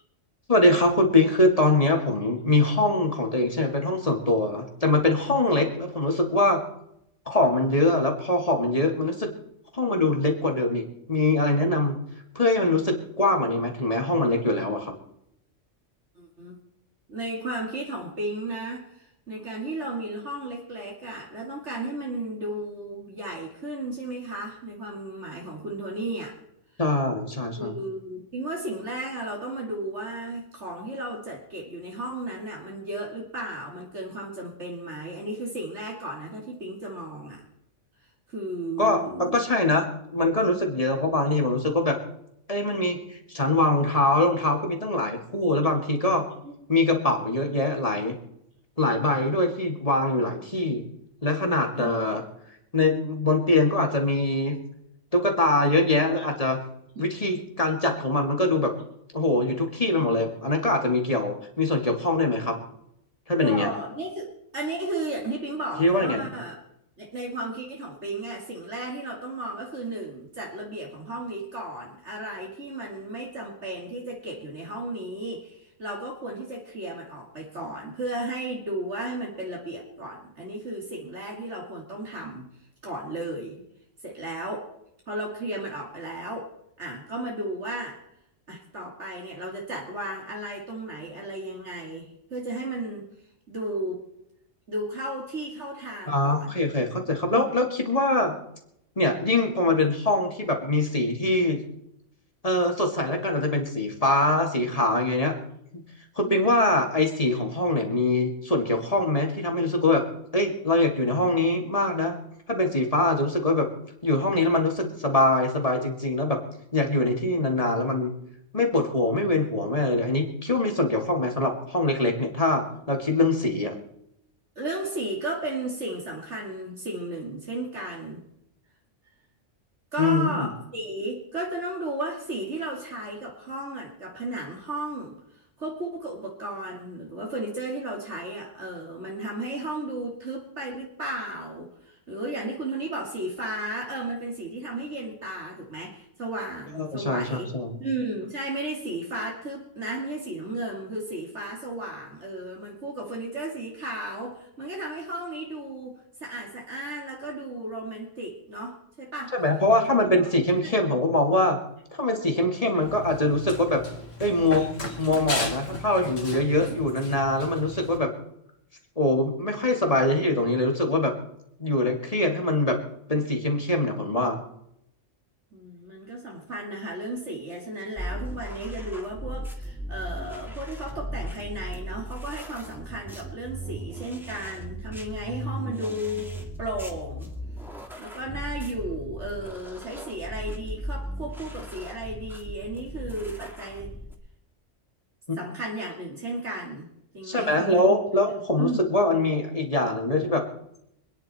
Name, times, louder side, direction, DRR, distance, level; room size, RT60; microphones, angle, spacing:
voice 1, 0.5-6.6 7.3-9.3 9.7-12.0 12.3-14.9 26.8-27.8 38.8-39.0 39.3-39.9 40.1-42.0 42.5-46.3 46.7-48.2 48.8-50.8 51.2-52.2 52.7-54.6 55.1-56.6 57.0-58.7 59.1-62.6 63.3-63.7 65.8-66.3 96.1-98.3 99.0-101.6 102.4-105.4 105.7-105.8 106.2-110.0 110.3-112.2 112.5-113.7 114.0-116.4 116.7-118.1 118.5-123.8 130.0-130.5 146.7-147.8 159.3-161.6 161.9-163.8 164.2-164.6 165.0-168.1 169.0-171.1 171.6-172.8 173.1-174.4 197.2-200.4, left 2 dB, 30° left, 2 dB, 2.6 m, -23 dB
voice 2, 16.2-16.6 17.1-26.4 27.6-37.4 38.3-39.4 46.4-46.5 51.8-52.1 56.2-56.3 57.0-57.1 63.4-66.6 67.0-82.5 82.8-83.6 84.0-84.7 85.1-86.5 86.8-88.0 88.5-93.1 93.5-94.0 94.7-96.6 97.3-97.4 106.3-106.5 124.6-128.2 129.9-135.2 135.6-147.5 147.8-159.3 160.5-160.7 166.5-166.8 175.5-187.3 188.0-193.9 195.4-196.9 197.1-197.9 198.2-198.8, right 1 dB, 65° right, -1 dB, 3.0 m, -34 dB
Run, 162.8-168.0, left 2 dB, 85° left, 3.0 m, -36 dB
sound 1, 178.0-194.2, right 1 dB, ahead, 2.0 m, -37 dB
26.0 x 10.0 x 4.4 m, 0.76 s
omnidirectional pair, 1.3 m